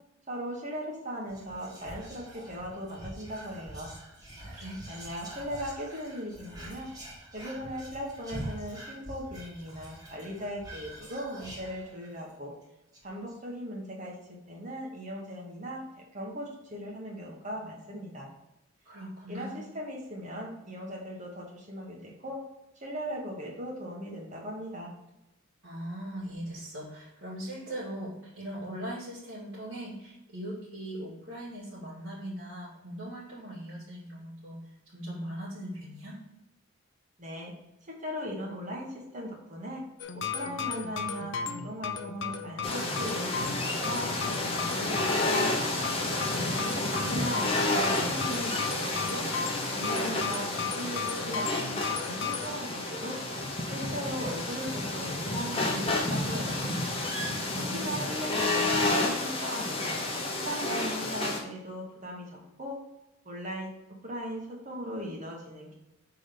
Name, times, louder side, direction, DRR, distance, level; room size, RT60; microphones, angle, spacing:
voice 1, 0.3-3.9 4.9-6.9 7.3-12.5 13.0-15.8 16.1-18.3 19.3-22.4 22.8-24.9 37.2-37.5 37.8-39.8 40.1-45.7 46.6-49.3 49.7-53.2 53.6-56.7 57.5-60.0 60.4-62.8 63.2-63.7 64.0-65.7, equal, 35° right, -1 dB, 1.4 m, -38 dB
Whispering, 1.2-12.3 12.6-12.7 12.9-13.3, right 1 dB, 15° right, 1.6 m, -45 dB
voice 2, 4.4-4.8 18.8-19.6 25.6-34.6 34.9-36.2 46.2-46.8 57.4-58.0, equal, 75° right, -8 dB, 2.2 m, -40 dB
sound 1, 40.0-52.5, left 5 dB, 55° left, 0.5 m, -36 dB
sound 2, 42.6-61.4, left 2 dB, 25° left, 0.9 m, -30 dB
6.1 x 4.0 x 5.1 m, 0.93 s
head